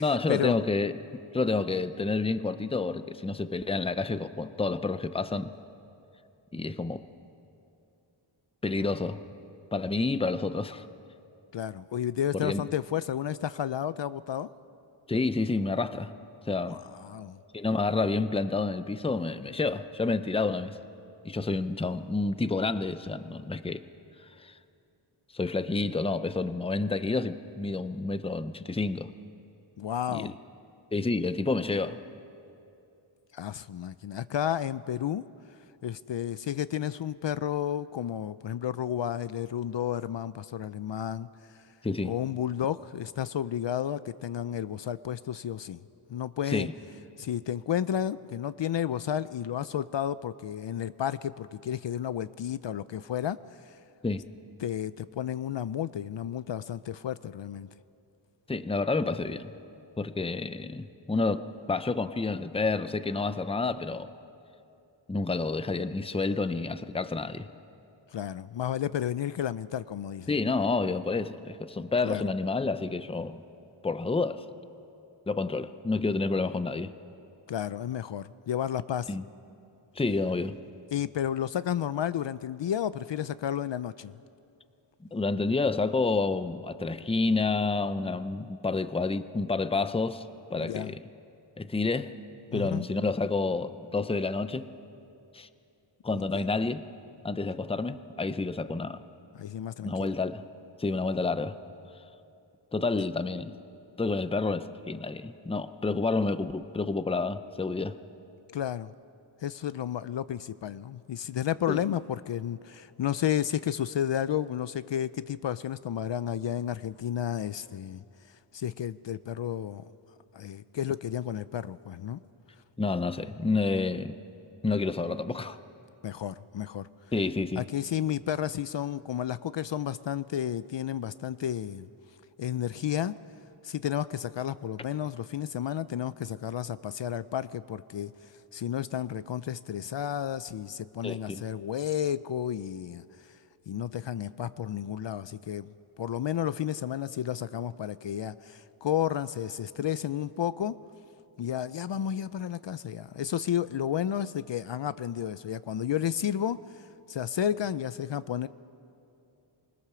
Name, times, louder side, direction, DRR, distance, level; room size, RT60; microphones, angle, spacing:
voice 1, 0.0-5.5 6.5-7.0 8.6-9.2 9.7-10.9 12.3-12.6 15.1-16.1 16.5-16.8 17.5-20.8 21.2-23.8 24.2-24.6 25.3-29.1 30.1-30.3 30.9-32.0 41.8-42.1 46.5-46.7 54.0-54.2 58.5-59.5 60.0-64.1 65.1-67.5 70.3-73.4 73.8-74.4 75.3-76.9 79.1-79.2 80.0-80.6 85.0-90.2 90.5-91.0 91.6-92.1 92.5-94.7 95.3-95.5 96.0-96.9 97.2-99.0 99.8-100.4 100.8-101.5 102.7-103.6 104.0-108.0 111.7-111.8 122.8-124.2 124.6-125.6 127.1-127.6 141.0-141.4, left 3 dB, 10° left, 12 dB, 0.6 m, -29 dB
voice 2, 11.5-14.5 16.7-17.4 29.8-30.3 33.3-35.2 35.8-41.3 42.0-45.8 46.1-46.7 47.2-53.4 53.7-53.8 54.6-57.7 68.1-70.4 72.0-72.2 77.5-79.1 80.9-84.1 90.6-90.9 92.5-92.9 96.1-96.4 99.3-100.1 108.5-108.9 109.4-118.0 118.5-119.8 120.3-122.2 126.0-126.9 127.6-131.9 132.4-133.1 133.6-138.1 138.5-143.0 143.7-145.7 146.0-150.8 151.4-156.6 157.1-158.5, left 10 dB, 60° left, 15 dB, 0.5 m, -32 dB
25.0 x 20.0 x 6.9 m, 2.6 s
wide cardioid pair, 125°, 49 cm